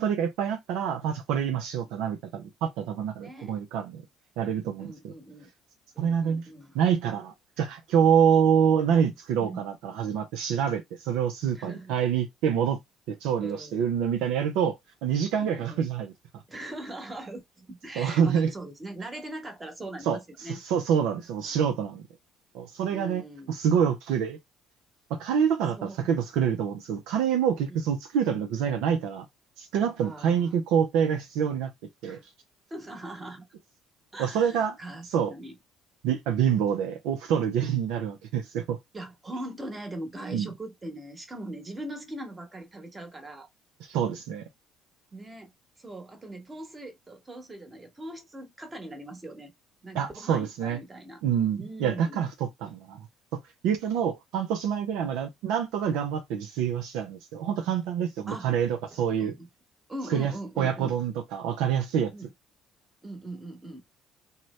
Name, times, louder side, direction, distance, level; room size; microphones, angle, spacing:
voice 1, 0.0-4.0 4.4-5.1 6.0-6.5 6.7-12.8 13.1-16.4 18.0-18.5 20.1-20.2 20.5-22.1 22.5-23.2 23.5-24.4 25.1-29.3 29.6-31.7 32.0-32.2 34.2-34.8 35.1-35.3 36.0-38.8 40.3-40.5 43.9-44.4 49.9-50.8 51.2-53.1 53.3-59.3 60.1-62.1, right 8 dB, 75° right, 0.4 m, -26 dB
voice 2, 3.2-3.6 4.8-5.5 5.9-6.8 9.4-9.6 11.4-12.0 13.4-13.8 15.4-15.9 16.5-20.6 22.9-23.5 25.7-26.1 27.7-27.8 30.0-30.5 32.1-32.3 32.7-33.5 34.1-35.5 38.9-43.5 45.1-45.5 45.8-49.5 49.8-51.2 51.6-52.3 58.3-58.5 59.2-59.5 59.9-61.0 62.1-62.3 63.0-63.8, right 1 dB, 25° right, 1.1 m, -41 dB
2.6 x 2.1 x 3.0 m
hypercardioid pair, 65°, 0 cm